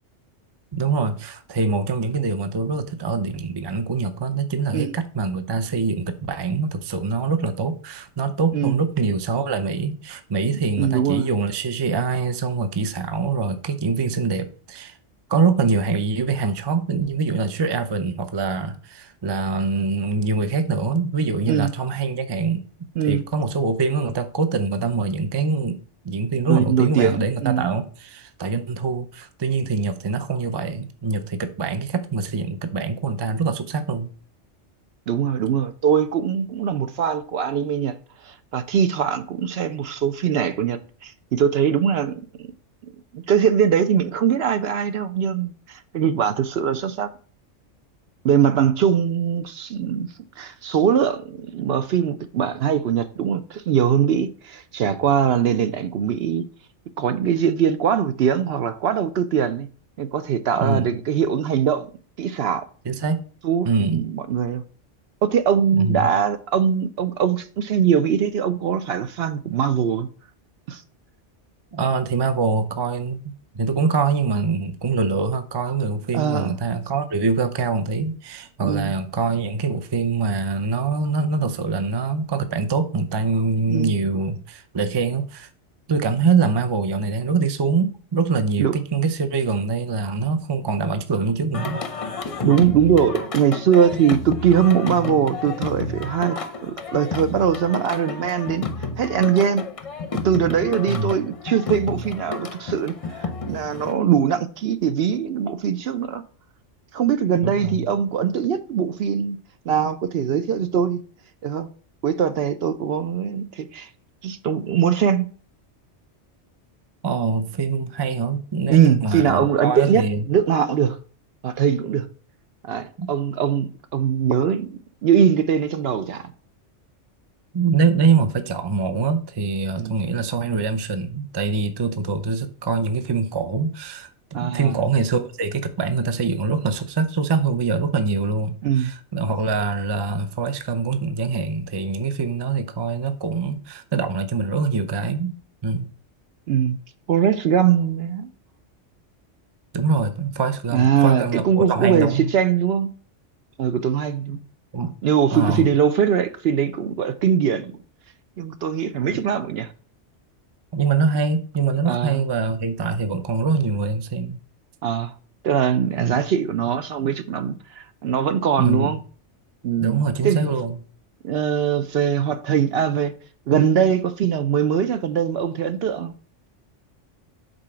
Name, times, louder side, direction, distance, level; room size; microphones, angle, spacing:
voice 1, 0.7-14.9 15.3-22.6 23.0-25.8 26.0-34.1 60.6-61.0 62.9-63.2 63.6-64.0 65.7-66.1 71.7-85.5 85.9-91.8 100.9-101.2 107.4-107.8 117.0-120.2 123.0-123.1 127.5-145.4 145.6-145.9 149.7-152.3 154.3-154.4 154.7-154.9 155.3-155.7 159.1-159.2 160.7-164.4 166.0-166.2 168.6-168.9 169.8-170.7, right 4 dB, 35° right, 0.4 m, -24 dB
voice 2, 10.5-11.3 21.5-21.7 23.0-23.2 26.5-27.7 35.1-38.0 38.2-42.5 42.8-47.1 48.2-50.1 50.4-56.5 57.0-59.7 60.0-61.9 62.2-62.7 63.4-64.6 65.2-70.1 70.7-70.8 76.1-76.5 78.6-79.0 83.7-84.0 88.6-88.7 92.4-96.4 96.6-98.6 99.0-99.6 100.2-106.2 106.9-109.4 109.7-111.0 111.4-111.7 112.0-113.9 114.2-115.3 118.7-121.0 121.4-122.1 122.6-124.7 125.0-126.3 129.8-130.0 134.3-134.8 138.6-138.9 146.5-146.8 147.1-148.3 150.7-152.9 153.6-154.4 155.0-157.8 158.4-159.7 161.9-162.2 164.8-165.1 165.4-169.0 169.6-170.5 171.2-173.1 173.5-176.1, right 8 dB, 65° right, 0.7 m, -21 dB
Singing, 91.5-103.9, left 4 dB, 35° left, 0.6 m, -31 dB
5.3 x 4.2 x 5.7 m
omnidirectional pair, 1.2 m